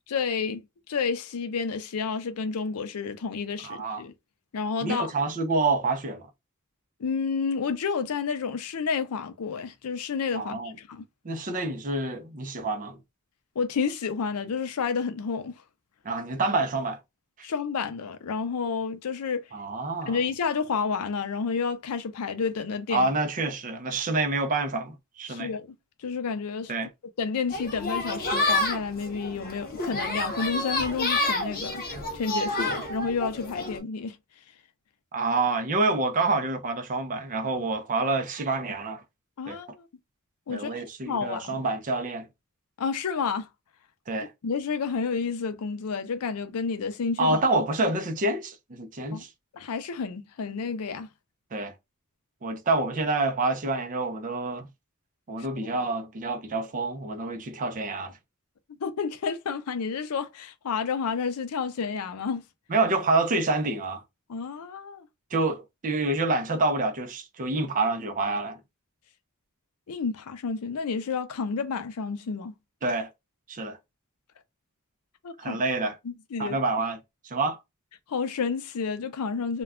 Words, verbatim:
最最西边的西澳是跟中国是同一个时啊，区，然后你有到尝试过滑雪吗？嗯，我只有在那种室内滑过，哎，就是室内的滑板哦，场，那室内你是你喜欢吗？我挺喜欢的，就是摔得很痛。然后你是单板双板？双板的，然后就是感觉一啊下就滑完了，然后又要开始排队等那电，啊，那确实，那室内没有办法嘛，室是，内就是感觉是对。等电梯等半小时，滑下来，maybe 有没有可能两分钟、三分钟就全那个全结束了，然后又要去排电梯。啊，因为我刚好就是滑的双板，然后我滑了七八年了。对啊，我对，觉得挺我也是一好玩个双板教练。啊，是吗？对。那是一个很有意思的工作哎，就感觉跟你的兴趣哦，很，但我不是，那是兼职，那是兼职。还是很很那个呀。对，我，但我们现在滑了七八年之后，我们都我们都比较比较比较疯，我们都会去跳悬崖。真的吗？你是说滑着滑着去跳悬崖吗？没有就爬到最山顶啊，啊，就有有些缆车到不了，就是就硬爬上去滑下来。硬爬上去，那你是要扛着板上去吗？对，是的，好很累的，神奇，扛着板滑什么？好神奇，就扛上去。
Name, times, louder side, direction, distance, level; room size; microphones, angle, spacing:
voice 1, 0.1-0.6 0.9-4.1 4.5-5.1 7.0-11.0 13.6-15.5 17.4-19.4 20.1-23.1 25.3-25.7 26.0-26.7 27.2-31.8 32.1-34.2 39.4-39.9 40.5-41.7 42.8-43.5 44.4-47.4 49.1-49.2 49.5-51.1 55.4-55.7 58.8-62.4 64.3-65.1 69.9-72.5 75.2-75.6 76.0-76.6 78.1-79.6, left 5 dB, 85° left, 0.5 m, -30 dB
voice 2, 3.6-4.0 4.8-6.3 10.3-10.7 11.2-13.0 16.0-17.0 19.5-20.2 22.9-25.5 26.7-26.9 35.1-39.0 39.5-39.6 40.5-42.3 44.1-44.3 47.2-49.3 51.5-51.7 52.4-54.7 55.3-58.2 62.7-64.0 65.3-68.6 72.8-73.1 73.5-73.8 75.4-75.9 76.4-77.0 77.2-77.6, right 3 dB, 35° right, 0.5 m, -27 dB
sound 1, 27.5-33.8, left 2 dB, 40° left, 0.8 m, -29 dB
2.3 x 2.2 x 3.5 m
head